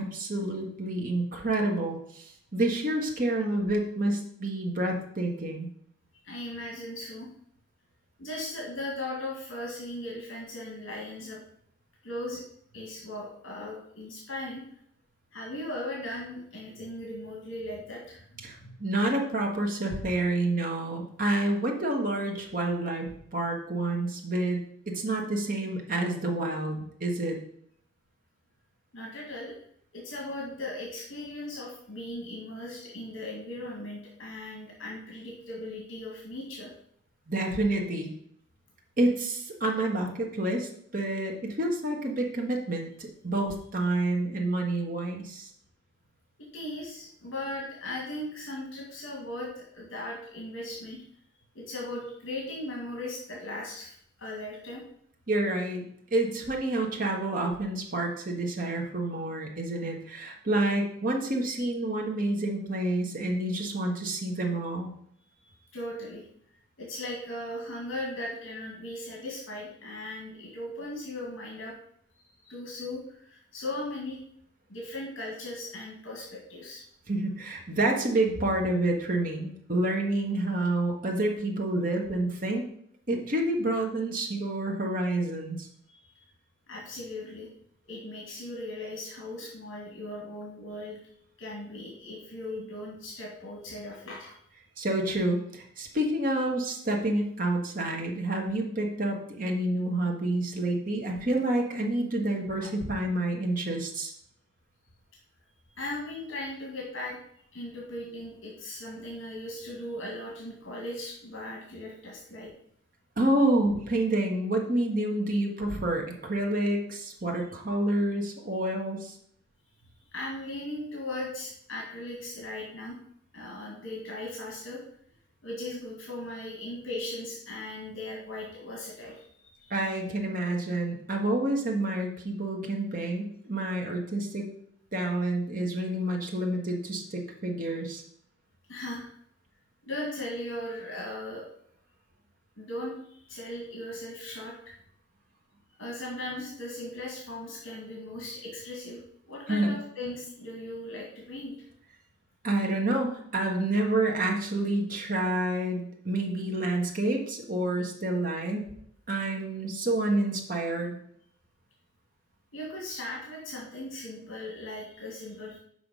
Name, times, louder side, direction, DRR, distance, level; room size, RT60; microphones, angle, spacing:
voice 1, 0.0-5.7 18.4-24.6 24.9-27.4 37.3-38.1 39.0-45.5 55.3-55.8 56.1-64.9 77.1-82.6 83.1-85.7 94.8-104.1 113.2-119.1 129.7-134.5 134.9-138.0 149.5-149.8 152.4-158.7 159.1-161.0, right 1 dB, 45° right, 1 dB, 1.4 m, -28 dB
voice 2, 6.2-7.3 8.2-11.4 12.0-12.4 12.7-14.6 15.3-18.3 18.6-18.8 28.9-29.5 29.9-36.7 46.4-51.0 51.5-54.8 65.4-66.2 66.8-71.7 72.2-74.2 74.7-76.8 85.9-86.3 86.7-87.5 87.9-91.0 91.4-94.3 105.8-107.2 107.5-112.5 120.1-123.0 123.3-124.8 125.4-129.7 138.7-139.1 139.8-141.4 142.6-144.5 145.8-149.0 149.3-151.7 162.5-165.6, left 1 dB, 75° left, -2 dB, 1.9 m, -38 dB
6.6 x 4.8 x 5.3 m, 0.67 s
head